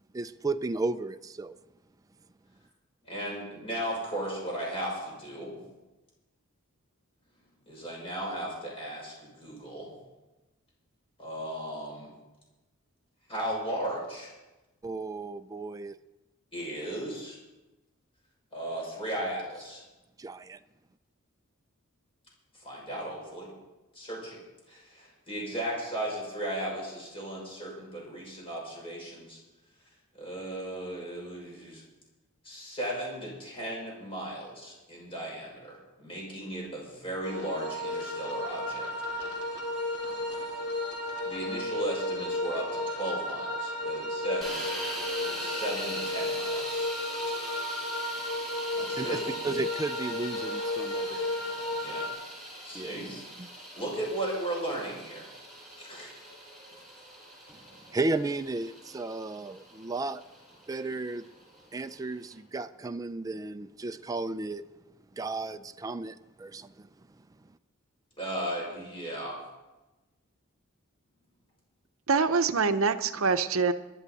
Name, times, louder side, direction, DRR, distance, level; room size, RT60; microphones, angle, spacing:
voice 1, 0.1-1.5 14.8-15.9 20.2-20.6 49.0-49.2 49.4-51.3 52.7-52.9 53.4-53.5 57.9-60.2 60.7-61.2 61.7-64.6 65.2-66.9, right 3 dB, 15° right, 9 dB, 0.4 m, -34 dB
voice 2, 3.1-5.6 7.7-9.9 11.2-12.1 13.3-14.3 16.5-17.4 18.5-19.8 22.6-23.5 23.9-24.4 24.7-29.4 30.1-31.8 32.4-38.9 41.2-44.7 45.3-46.9 48.7-49.4 51.8-52.1 52.6-53.2 53.7-55.3 55.8-56.1 68.2-69.4, right 1 dB, 25° left, -3 dB, 6.0 m, -36 dB
sound 1, 37.2-52.1, left 1 dB, 55° left, 2.8 m, -33 dB
sound 2, 44.4-62.3, right 1 dB, ahead, 5.7 m, -42 dB
voice 3, 72.1-73.7, right 4 dB, 70° right, 10 dB, 0.8 m, -25 dB
22.5 x 11.0 x 4.2 m, 1.1 s
head